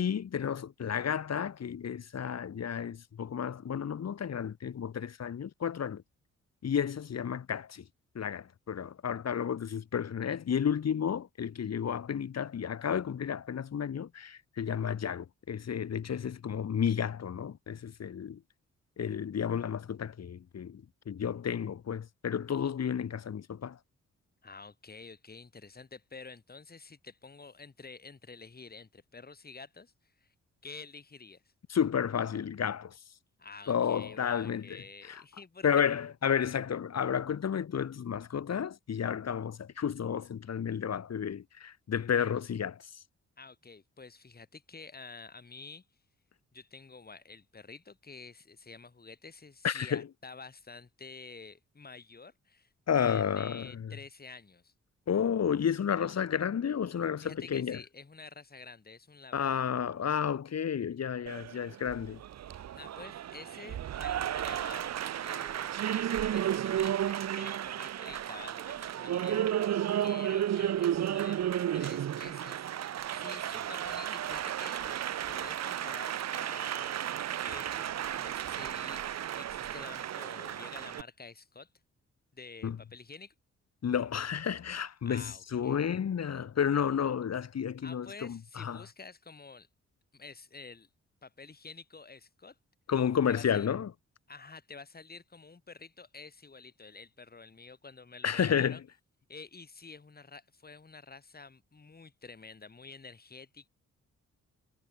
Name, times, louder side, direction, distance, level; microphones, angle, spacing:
voice 1, 0.0-6.0 6.6-7.8 8.1-18.4 19.0-23.8 31.7-32.9 33.7-34.7 35.1-35.2 35.6-42.8 49.6-50.1 52.9-53.9 55.1-57.8 59.3-62.2 82.6-82.8 83.8-88.8 92.9-93.9 98.2-98.8, left 8 dB, 60° left, 3.1 m, -31 dB
voice 2, 24.4-29.9 30.2-30.3 30.6-31.4 33.4-35.9 43.4-45.8 46.5-52.7 52.9-54.7 57.2-59.6 62.8-64.9 65.2-71.5 71.7-75.0 75.3-81.7 82.3-83.3 85.1-85.9 87.8-89.7 90.1-90.9 91.2-92.6 93.3-93.7 94.3-98.8 99.3-103.7, left 4 dB, 30° left, 3.9 m, -49 dB
Applause, 61.3-81.0, right 11 dB, 65° right, 0.9 m, -33 dB
cardioid pair, 75°, 29 cm